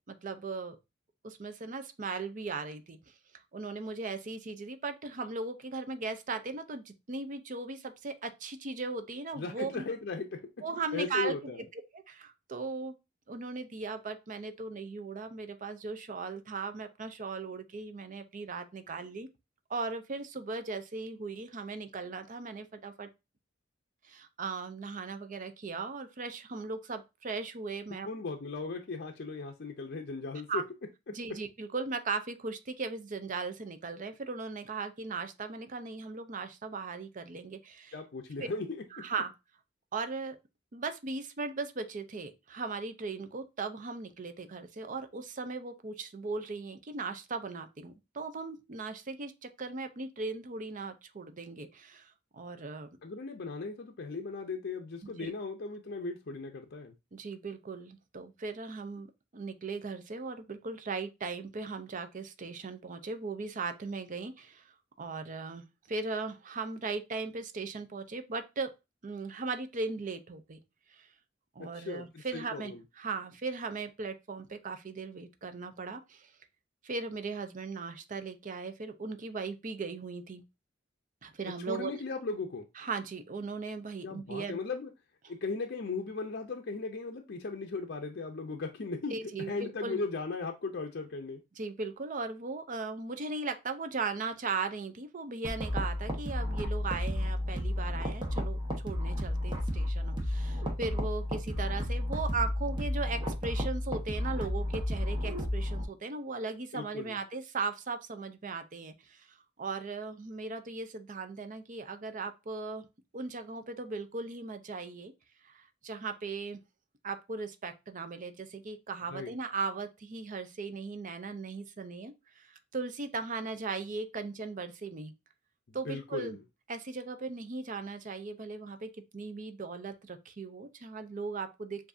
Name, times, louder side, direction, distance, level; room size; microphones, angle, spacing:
voice 1, 0.1-0.8 1.2-3.0 3.5-9.8 10.6-11.5 11.9-12.9 13.3-19.3 19.7-23.1 24.0-28.1 30.5-30.6 31.1-37.9 38.4-38.5 38.9-39.3 39.9-40.4 40.7-52.9 55.2-55.3 57.1-64.7 65.0-68.7 69.0-70.6 71.0-71.1 71.6-76.3 76.8-80.4 81.2-82.0 82.8-84.6 89.1-90.0 91.6-112.9 113.1-115.1 115.4-116.6 117.0-125.1 125.7-126.4 126.7-131.9, right 4 dB, 45° right, 0.6 m, -38 dB
voice 2, 9.4-10.4 10.9-11.6 28.0-30.6 37.9-38.7 53.0-56.9 71.6-72.8 81.7-82.7 84.0-84.9 85.3-91.4 106.7-107.2 119.1-119.3 125.7-126.4, left 3 dB, 55° left, 0.6 m, -37 dB
sound 1, 95.4-105.8, left 1 dB, 25° right, 1.0 m, -32 dB
6.9 x 2.6 x 2.6 m
head